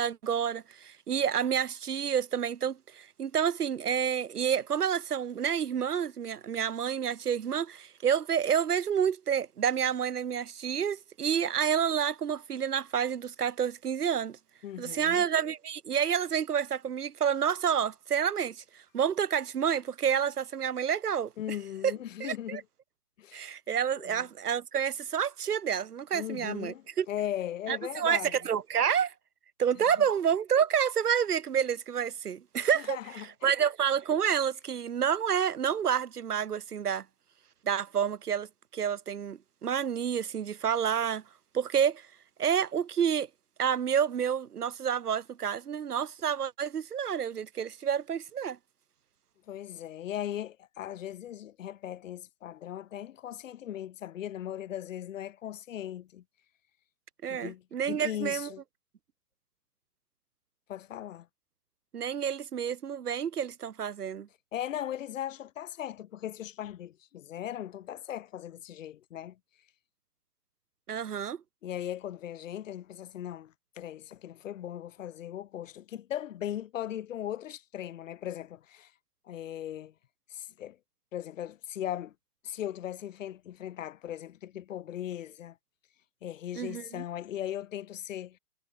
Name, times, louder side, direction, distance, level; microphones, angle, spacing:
voice 1, 0.0-14.4 14.8-21.3 21.8-21.9 22.2-22.6 23.3-27.1 27.7-29.1 29.6-37.0 37.6-41.2 41.5-42.1 42.4-43.3 43.6-48.6 57.2-58.5 61.9-64.3 70.9-71.4 86.6-87.0, right 8 dB, 85° right, 2.9 m, -29 dB
voice 2, 14.6-15.2 21.4-22.6 23.2-23.5 24.0-24.3 26.1-28.3 29.8-30.0 32.7-33.6 49.5-56.2 57.3-58.6 60.7-61.3 64.5-69.4 71.6-78.9 79.3-79.9 80.3-80.8 81.1-82.1 82.4-85.6 86.2-88.4, left 11 dB, 55° left, 3.5 m, -38 dB
hypercardioid pair, 155°, 45 cm